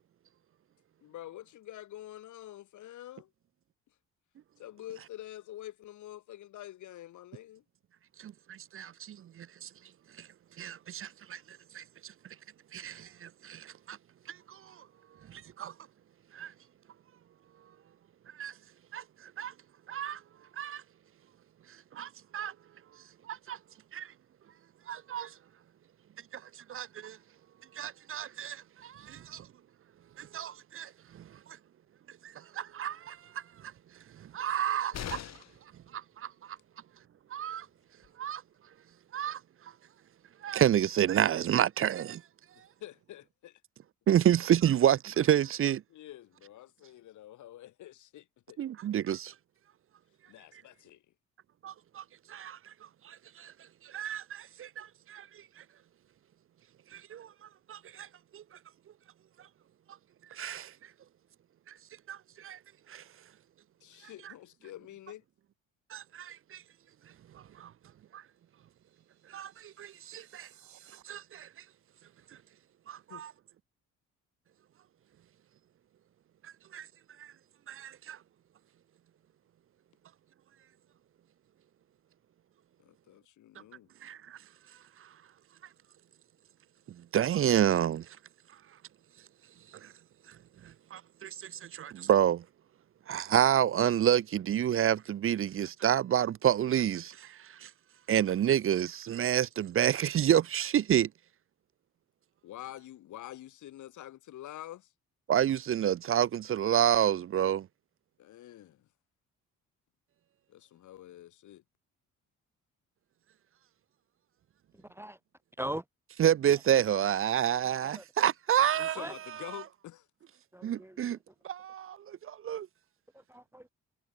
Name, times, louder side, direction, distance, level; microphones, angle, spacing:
voice 1, 1.0-3.3 4.6-7.6 42.5-43.6 45.9-48.6 50.3-51.0 63.8-65.2 73.1-73.2 82.8-83.9 102.4-104.9 108.2-108.9 110.5-111.6 118.8-120.1, left 13 dB, 75° left, 1.8 m, -47 dB
voice 2, 8.2-9.7 10.2-10.3 10.6-11.4 11.7-12.1 12.7-14.0 14.3-14.7 15.3-15.7 16.3-16.5 18.4-18.5 18.9-19.5 19.9-20.2 20.6-20.8 21.9-22.5 23.3-23.6 23.9-24.1 24.9-25.3 26.3-26.4 26.7-27.2 27.8-29.5 30.2-31.2 32.2-33.7 34.2-35.2 35.9-36.3 37.3-37.7 38.2-38.4 39.1-39.4 40.4-42.2 44.1-45.8 48.6-49.3 51.6-52.0 52.3-52.6 53.0-53.5 53.8-55.3 56.9-57.3 57.7-58.1 58.3-58.4 60.3-60.7 62.1-62.6 62.9-63.0 65.9-66.6 67.3-67.7 68.1-68.2 69.3-70.5 71.0-71.5 72.9-73.3 76.7-76.9 77.2-77.3 77.7-78.2 84.0-84.4 87.1-88.1 89.8-89.9 90.9-92.4 93.1-97.7 98.1-101.1 105.3-107.7 116.2-119.0 120.6-121.2 121.4-122.7, right 10 dB, 45° right, 0.5 m, -29 dB
sound 1, 34.9-35.7 37.6-37.7 38.0-38.1, left 10 dB, 60° left, 2.2 m, -40 dB
sound 2, 68.3-71.0, right 11 dB, 70° right, 3.3 m, -61 dB
voice 3, 114.7-115.2 115.6-115.8 117.8-118.0 119.0-119.1 120.5-121.2 123.1-123.7, right 1 dB, 10° right, 0.7 m, -40 dB
cardioid pair, 90°, 30 cm